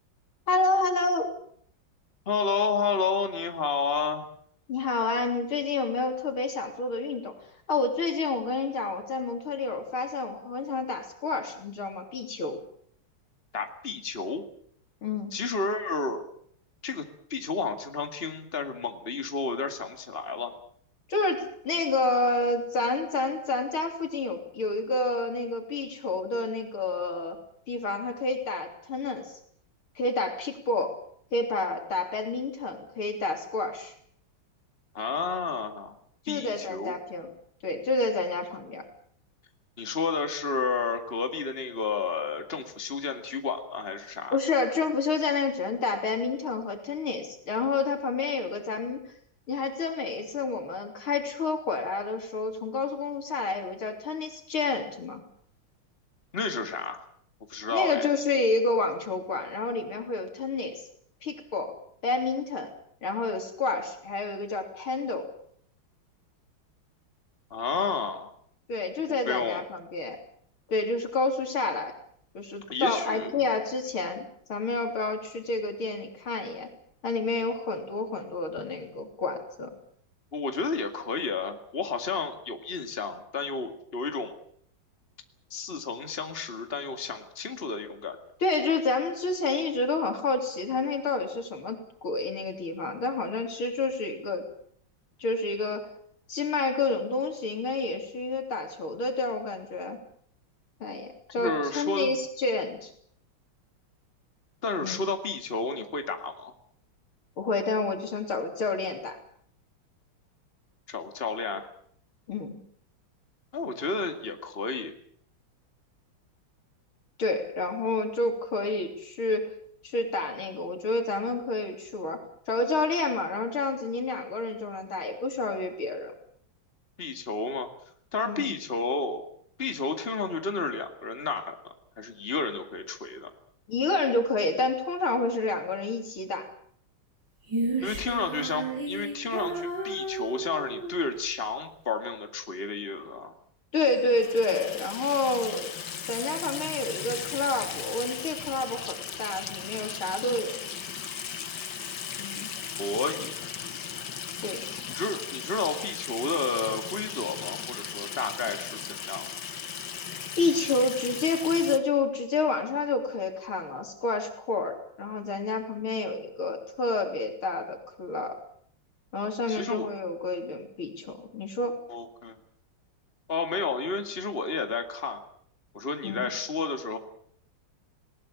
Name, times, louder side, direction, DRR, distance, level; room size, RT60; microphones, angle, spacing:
voice 1, 0.5-1.3 4.7-7.3 7.7-12.6 15.0-15.3 21.1-27.4 27.7-29.3 30.0-31.0 31.3-33.9 36.3-37.3 37.6-38.8 44.3-49.0 49.5-55.2 57.7-60.8 61.2-61.7 62.0-62.7 63.0-65.3 68.7-70.2 70.7-72.0 72.3-76.7 77.0-79.7 88.4-94.4 95.2-95.8 96.3-100.0 100.8-102.9 104.8-105.0 107.4-109.2 112.3-112.5 117.2-119.5 119.8-122.2 122.5-126.1 128.3-128.5 133.7-136.5 137.8-138.0 143.7-145.7 146.1-150.6 152.2-152.5 154.4-154.6 160.4-168.4 169.1-171.8 176.0-176.3, left 3 dB, 85° left, 5 dB, 4.3 m, -29 dB
voice 2, 2.3-4.3 13.5-14.4 15.3-16.2 16.8-17.0 17.3-20.5 34.9-35.9 36.3-36.9 39.8-44.4 56.3-57.0 57.5-58.1 67.5-68.3 69.1-69.6 72.7-73.3 80.3-84.3 85.5-88.2 101.4-102.1 104.6-106.5 110.9-111.7 113.5-114.9 127.0-127.7 128.1-129.2 129.6-131.6 132.0-133.3 137.8-143.3 152.8-153.3 154.9-159.3 169.5-169.9 171.9-172.4 173.3-175.2 175.7-177.0, left 4 dB, 30° left, 7 dB, 2.3 m, -31 dB
Female singing, 137.5-141.0, right 2 dB, 60° right, 7.9 m, -32 dB
Water tap faucet / Sink (filling or washing), 143.9-161.8, left 8 dB, 60° left, 1.9 m, -37 dB
20.0 x 19.0 x 8.8 m, 0.62 s
omnidirectional pair, 2.2 m